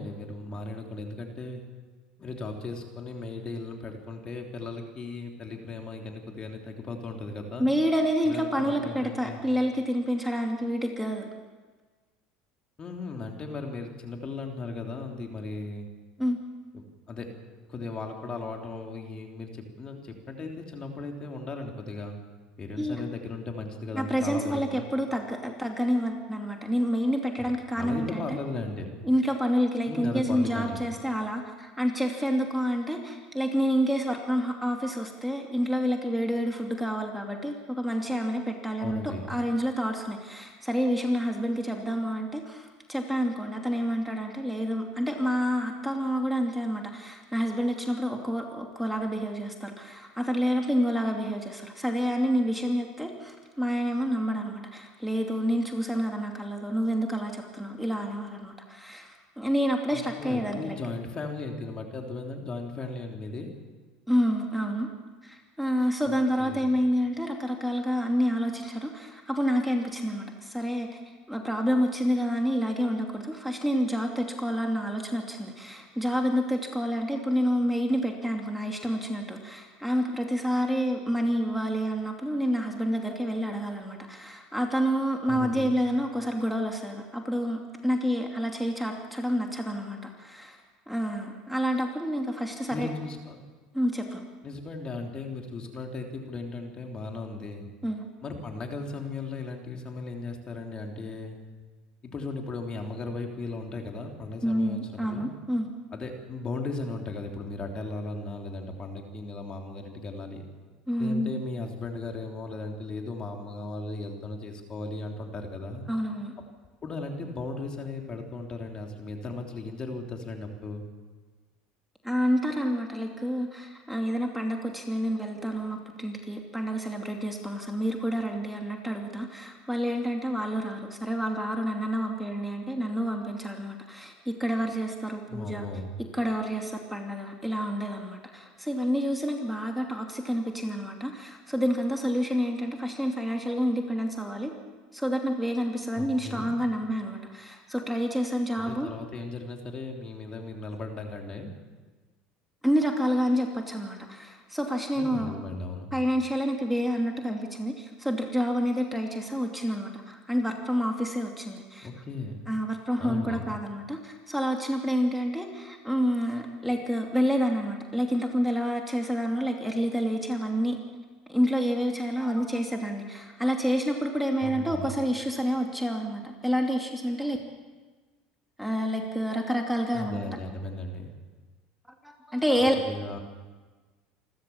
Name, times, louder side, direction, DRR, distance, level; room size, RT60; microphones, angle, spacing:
voice 1, 0.0-1.6 2.2-7.7 8.2-9.4 12.8-15.9 16.7-17.3 17.7-22.2 22.6-24.8 27.4-29.0 29.9-30.8 38.8-39.3 59.9-63.5 66.1-66.7 85.3-85.8 92.7-93.4 94.4-97.7 98.2-101.4 102.0-105.3 105.9-110.4 111.0-115.8 116.8-120.8 135.3-136.0 146.0-146.5 148.6-151.5 155.0-155.9 161.8-162.4 163.0-163.5 174.4-174.9 179.9-181.1 182.6-183.2, left 3 dB, 35° left, 2 dB, 3.4 m, -37 dB
voice 2, 7.6-11.3 16.2-16.4 22.8-23.0 23.9-28.4 29.0-60.8 64.1-64.9 65.2-71.0 71.3-90.6 90.9-92.9 93.7-94.2 97.8-98.0 104.4-105.7 110.9-111.3 115.9-116.3 122.0-135.6 136.1-144.5 144.9-148.9 152.6-155.3 155.9-161.9 162.5-170.8 171.3-177.4 178.6-180.2 182.0-182.8, equal, ahead, 2 dB, 2.6 m, -28 dB
28.0 x 13.0 x 7.2 m, 1.4 s
supercardioid pair, 100°, 3 cm